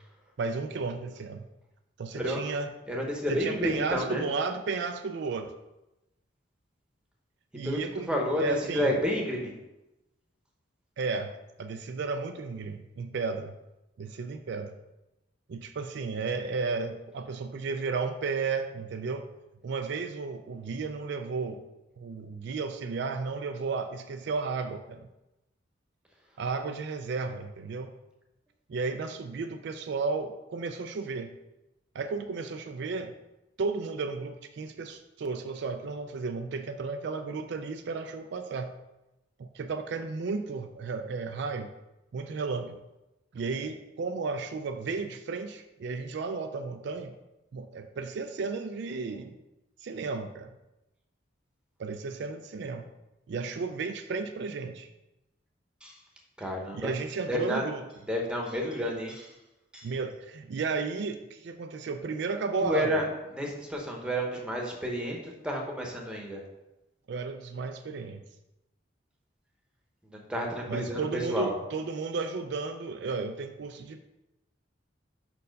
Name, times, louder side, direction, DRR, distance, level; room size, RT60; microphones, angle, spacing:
voice 1, 0.4-1.4 2.0-2.7 3.3-5.5 7.5-9.0 11.0-11.3 11.6-13.6 14.0-14.7 15.5-19.3 19.6-21.6 22.0-25.1 26.4-27.9 28.7-31.3 31.9-33.1 33.6-38.7 39.4-41.7 42.1-42.8 43.3-47.1 47.5-49.4 49.8-50.5 51.8-52.9 53.3-54.9 56.7-57.8 59.8-63.0 67.1-68.2 70.7-74.0, right 4 dB, 60° right, 7 dB, 0.4 m, -33 dB
voice 2, 2.9-4.2 7.6-7.8 8.1-9.5 55.8-56.0 56.4-56.9 57.3-57.6 58.1-59.3 59.7-59.9 62.6-63.0 63.3-66.4 70.1-71.5, equal, 5° right, 0 dB, 1.0 m, -30 dB
5.4 x 4.4 x 5.2 m, 0.97 s
head